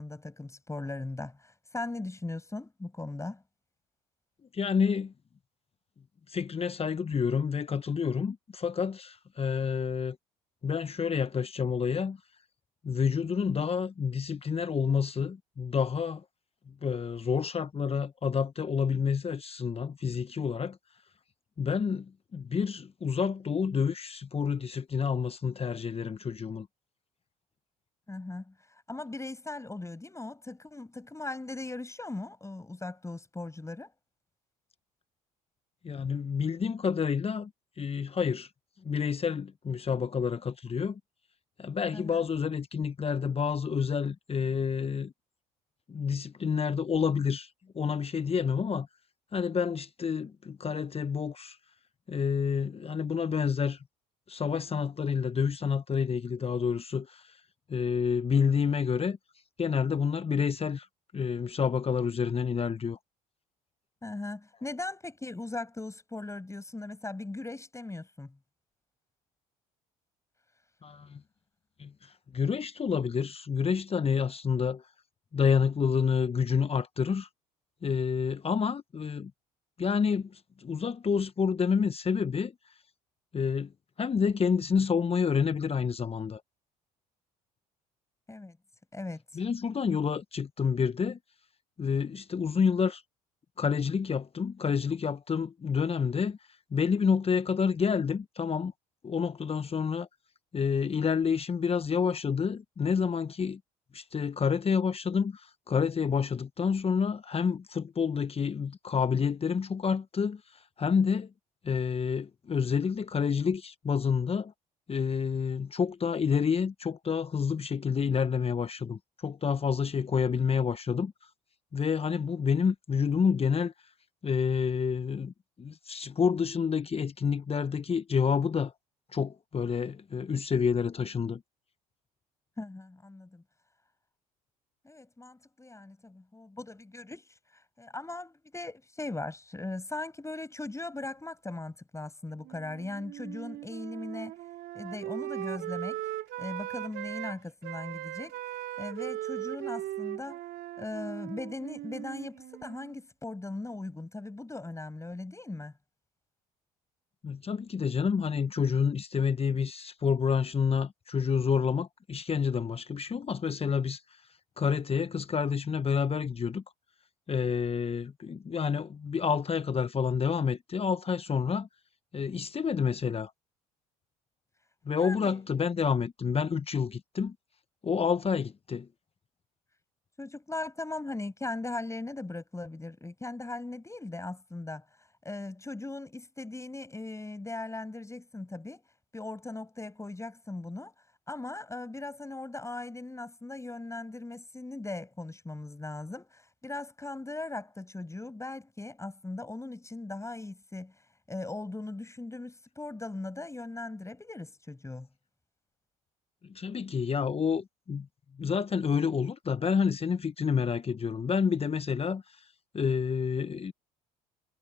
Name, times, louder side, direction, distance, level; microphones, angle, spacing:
voice 1, 0.0-3.4 28.1-33.9 41.9-42.2 64.0-68.4 88.3-88.6 88.9-89.2 97.3-97.4 132.6-133.4 134.8-144.3 144.7-146.0 146.4-148.3 148.8-150.4 150.8-155.7 175.0-175.4 180.2-184.8 185.2-188.8 189.1-190.9 191.3-200.9 201.3-205.1, left 2 dB, 15° left, 6.8 m, -39 dB
voice 2, 4.5-5.1 6.3-10.2 10.6-12.2 12.8-16.2 16.7-20.8 21.6-26.7 35.8-37.5 37.8-38.5 38.8-41.0 41.6-45.1 45.9-48.9 49.3-51.6 52.1-53.8 54.3-57.4 57.7-59.2 59.6-60.9 61.1-63.0 70.8-71.2 71.8-74.8 75.3-77.3 77.8-79.3 79.8-82.5 83.3-83.7 84.0-86.4 89.3-91.2 91.8-93.0 93.6-96.4 96.7-98.7 99.0-100.1 100.5-103.6 103.9-111.3 111.6-114.5 114.9-121.1 121.7-123.7 124.2-128.7 129.1-131.4 157.2-164.2 164.6-166.6 167.3-171.7 172.1-173.3 174.8-177.3 177.8-178.9 206.5-208.1 208.3-212.5 212.7-213.7, left 6 dB, 30° left, 1.3 m, -29 dB
Wind instrument woodwind instrument, 142.4-147.3 147.6-152.9, right 15 dB, 65° right, 2.6 m, -38 dB
hypercardioid pair, 60°, 19 cm